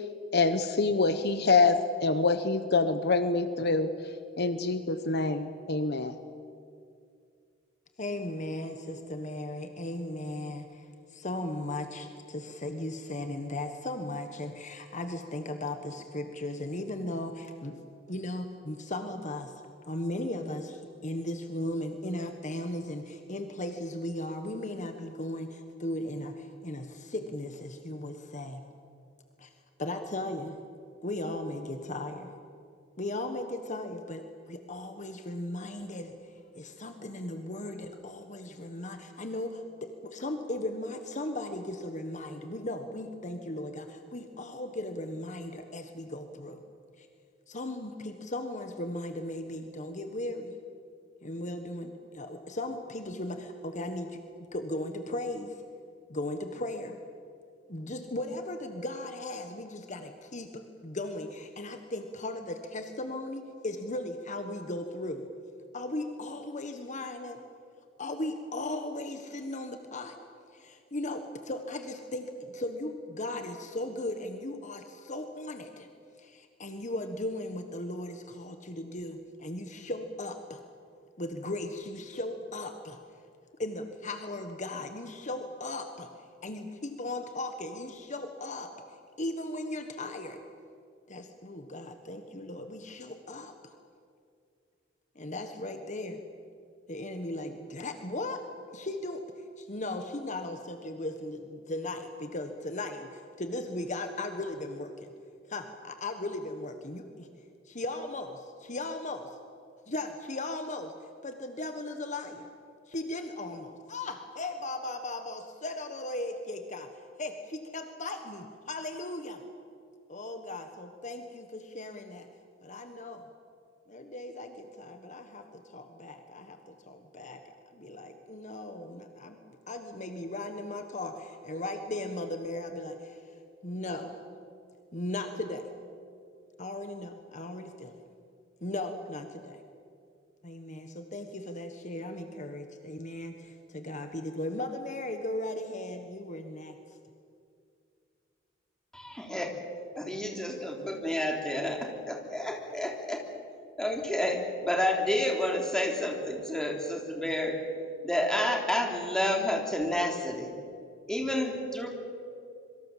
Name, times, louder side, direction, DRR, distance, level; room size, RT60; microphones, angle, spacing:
voice 1, 0.3-3.9 4.4-6.1, left 3 dB, 60° left, 11 dB, 1.0 m, -25 dB
voice 2, 8.0-17.8 18.1-28.6 29.4-29.5 29.8-30.6 31.0-32.3 33.0-46.6 47.0-47.1 47.5-50.6 51.2-54.2 54.5-55.6 56.1-57.0 57.7-65.3 65.7-67.4 68.0-70.2 70.5-75.9 76.2-80.6 81.2-83.0 83.6-86.1 86.4-88.7 89.2-90.4 91.1-93.5 95.1-96.2 96.9-98.5 98.7-99.3 99.6-105.1 105.5-107.3 107.6-109.4 109.9-110.9 111.2-112.5 112.9-116.9 117.2-119.4 120.1-122.3 122.6-123.3 123.9-127.4 127.7-129.4 129.7-133.2 133.6-134.1 134.9-135.7 136.6-138.0 138.6-139.6 140.4-146.8, left 1 dB, 40° left, 7 dB, 1.5 m, -37 dB
voice 3, 148.9-149.5 149.9-153.2 153.8-157.6 158.0-160.5 161.1-161.9, left 1 dB, 5° left, 1 dB, 3.5 m, -30 dB
26.0 x 24.0 x 7.4 m, 2.4 s
head